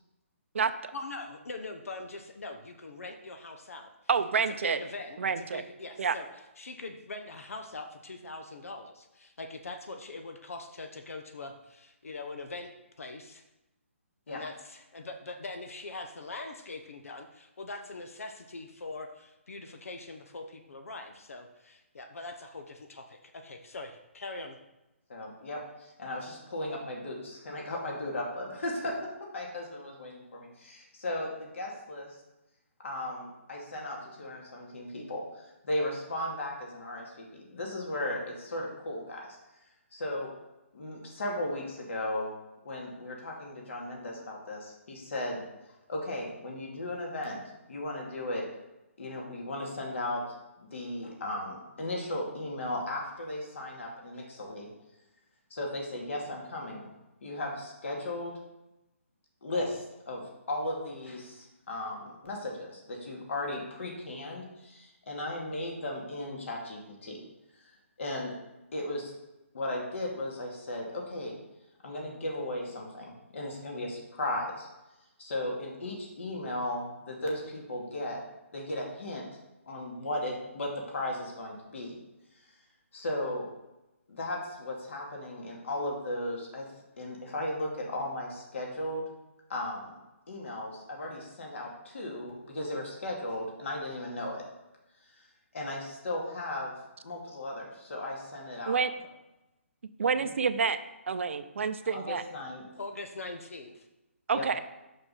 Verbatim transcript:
Not. The, oh no, no, no. But I'm just no. You can rent your house out. Oh, rent it. Event. Rent it. Yes. Yeah. So she could rent a house out for two thousand dollars. Like if that's what she, it would cost her to go to a, you know, an event place. Yeah. And that's. But but then if she has the landscaping done, well, that's a necessity for beautification before people arrive. So. Yeah, but that's a whole different topic. Okay, sorry, carry on. So, yep, and I was just pulling up my boots, and I got my boot up, but my husband was waiting for me. So the guest list, um, I sent out to two hundred seventeen people. They respond back as an R S V P. This is where it's sort of cool, guys. So m- several weeks ago, when we were talking to John Mendez about this, he said, okay, when you do an event, you want to do it, you know, we want to send out the um, initial email after they sign up in Mixely. So if they say, yes, I'm coming, you have a scheduled list of all of these um, messages that you've already pre-canned, and I made them in ChatGPT. And it was, what I did was I said, okay, I'm going to give away something, and it's going to be a surprise. So in each email that those people get, they get a hint on what it what the prize is going to be. So that's what's happening in all of those. I th- and if I look at all my scheduled um, emails, I've already sent out two because they were scheduled and I didn't even know it. And I still have multiple others, so I sent it out. When when is the event, Elaine? When's the August event? ninth. August nineteenth. Okay. Yeah.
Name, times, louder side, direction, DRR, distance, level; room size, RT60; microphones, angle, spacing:
voice 1, 0.9-3.9 4.6-6.3 6.6-12.7 13.0-13.4 14.3-24.6 102.8-103.9, left 3 dB, 85° left, 5 dB, 0.9 m, -42 dB
voice 2, 4.1-4.8 5.2-5.6 6.0-6.2 98.7-98.9 100.0-100.8 101.1-102.2 104.3-104.6, right 5 dB, 65° right, 11 dB, 0.6 m, -28 dB
voice 3, 25.1-28.9 29.3-32.2 32.8-39.4 39.9-40.3 40.7-42.3 42.6-45.4 45.9-47.4 47.7-48.4 49.0-50.2 50.6-54.7 55.5-56.9 57.2-58.4 59.4-67.2 67.6-67.7 68.0-68.3 68.7-69.1 69.5-71.3 71.8-74.7 75.2-78.2 78.5-79.2 79.7-82.0 82.9-83.5 84.1-86.7 87.0-89.1 89.5-89.9 90.3-94.4 95.5-96.7 97.0-98.8 100.1-100.3 101.9-102.6 104.3-104.5, left 1 dB, 65° left, -1 dB, 2.4 m, -36 dB
5.9 x 5.4 x 5.6 m, 0.98 s
hypercardioid pair, 165°, 7 cm